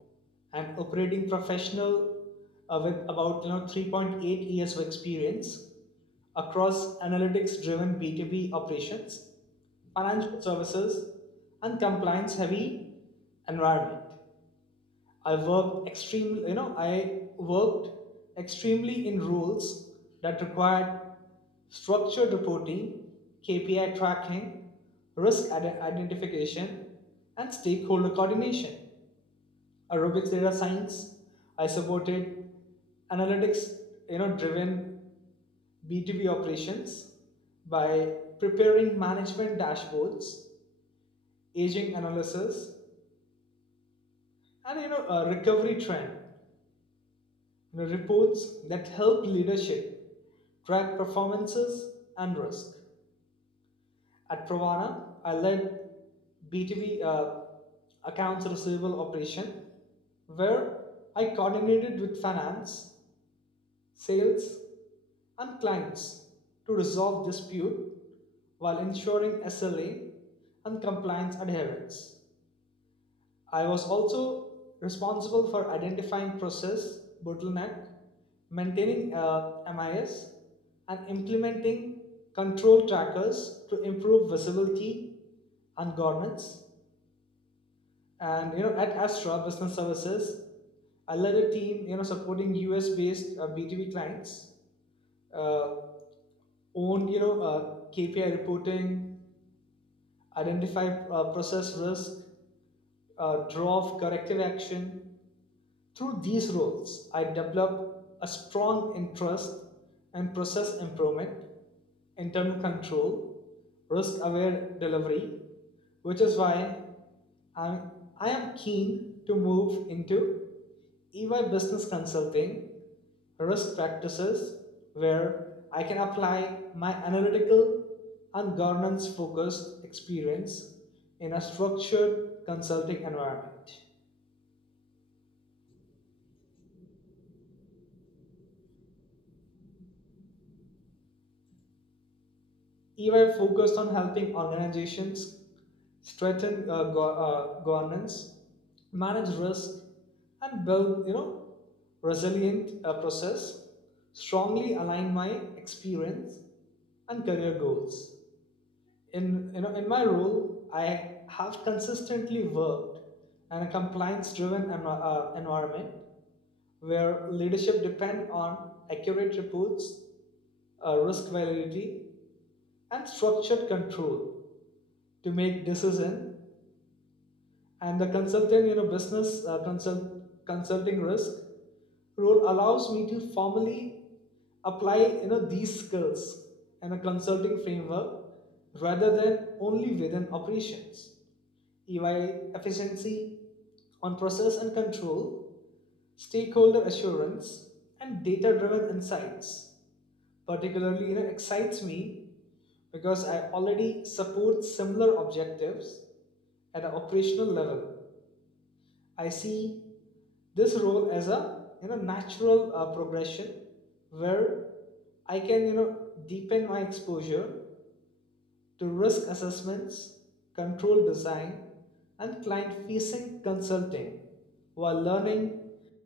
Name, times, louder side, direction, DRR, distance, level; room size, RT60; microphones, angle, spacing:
voice 1, 0.5-2.2 2.7-5.6 6.4-9.2 10.0-11.0 11.6-12.8 13.5-13.9 15.2-17.1 17.4-17.9 18.4-19.8 20.2-20.9 21.7-22.9 23.4-24.5 25.2-26.8 27.4-28.7 29.9-31.0 31.6-32.3 33.1-33.7 34.1-34.8 35.8-37.0 37.7-40.4 41.5-42.7 44.6-46.1 47.7-49.9 50.7-51.8 52.2-52.7 54.3-55.0 55.2-55.7 56.4-57.3 58.0-59.5 60.3-60.7 61.2-62.8 64.0-64.5 65.4-66.1 66.7-67.8 68.6-70.0 70.6-72.1 73.5-74.4 74.8-77.0 77.2-77.8 78.5-80.2 80.9-81.9 82.3-85.0 85.8-86.6 88.2-90.3 91.1-94.4 95.3-95.7 96.7-99.0 100.3-102.1 103.2-104.9 106.0-107.8 108.2-109.5 110.1-111.4 112.2-113.2 113.9-115.3 116.0-116.8 117.6-117.8 118.2-119.0 119.3-120.4 121.1-122.6 123.4-124.5 124.9-125.4 125.7-127.8 128.3-129.7 129.9-130.6 131.2-133.8 143.0-145.3 146.0-148.3 148.9-149.7 150.4-151.3 152.0-153.5 154.2-156.2 157.1-158.1 159.1-162.8 163.5-165.9 166.8-168.6 168.9-169.9 170.8-171.9 172.9-174.3 175.2-176.2 177.8-180.1 180.5-181.3 182.2-183.9 184.6-186.3 186.8-188.1 188.7-191.1 191.9-193.2 194.0-195.3 196.3-197.6 198.0-199.6 200.5-202.1 202.9-205.9 206.7-207.9 209.2-209.7 210.6-211.5 211.8-213.5 214.1-214.6 215.3-217.5 218.8-220.1 220.6-221.6 222.2-224.2 224.8-225.5, left 2 dB, 25° left, 8 dB, 0.6 m, -29 dB
9.5 x 4.1 x 4.1 m, 0.97 s
head